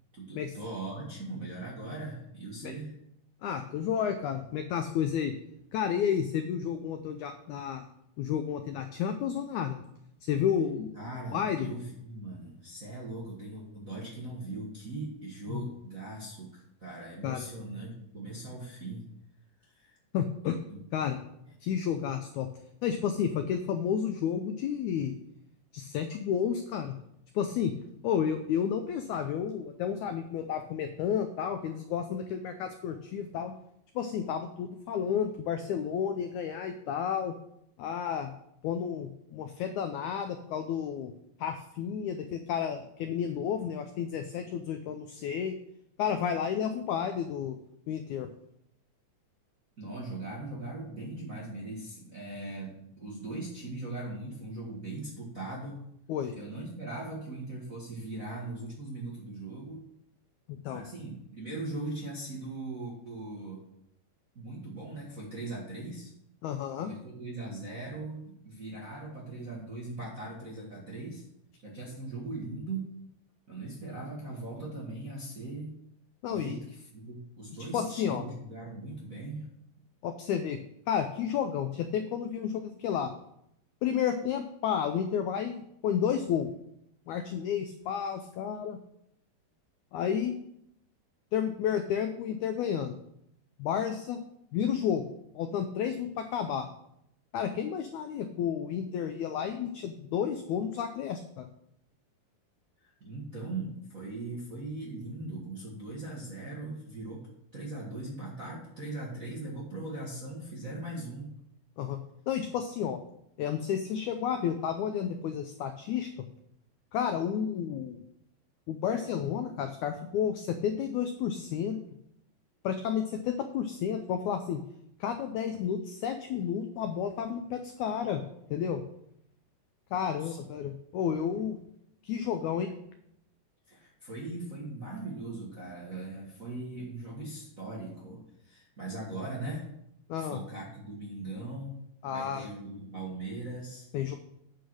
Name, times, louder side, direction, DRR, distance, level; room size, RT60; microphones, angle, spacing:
voice 1, 0.1-3.0 10.9-19.0 19.7-19.9 20.7-20.8 49.8-55.8 56.3-59.8 60.7-63.6 64.3-66.1 66.8-71.2 71.6-72.9 73.5-75.7 76.3-79.5 102.8-107.2 107.5-111.3 130.2-130.4 133.7-139.7 140.2-141.7 142.0-143.9, right 2 dB, 45° right, -5 dB, 1.0 m, -40 dB
voice 2, 3.4-5.3 5.7-7.9 8.2-9.8 10.2-10.9 11.3-11.7 15.5-15.6 17.2-17.5 20.1-20.6 20.9-21.2 21.6-22.5 22.8-25.1 25.7-26.9 27.3-27.7 28.0-33.5 33.9-37.3 37.8-38.3 38.6-41.1 41.4-45.6 46.0-47.6 47.9-48.3 56.1-56.4 60.5-60.8 66.4-66.9 76.2-76.6 77.7-78.2 80.0-80.6 80.9-83.1 83.8-86.5 87.1-88.8 89.9-90.3 91.3-92.9 93.6-94.2 94.5-95.1 95.3-96.7 97.3-101.5 111.8-113.0 113.4-116.3 116.9-118.0 118.7-121.8 122.6-124.6 125.0-128.2 128.5-128.8 129.9-131.6 132.0-132.7 140.1-140.4 142.0-142.5 143.9-144.2, left 8 dB, 90° left, 7 dB, 1.7 m, -31 dB
9.1 x 4.7 x 6.2 m, 0.76 s
omnidirectional pair, 4.1 m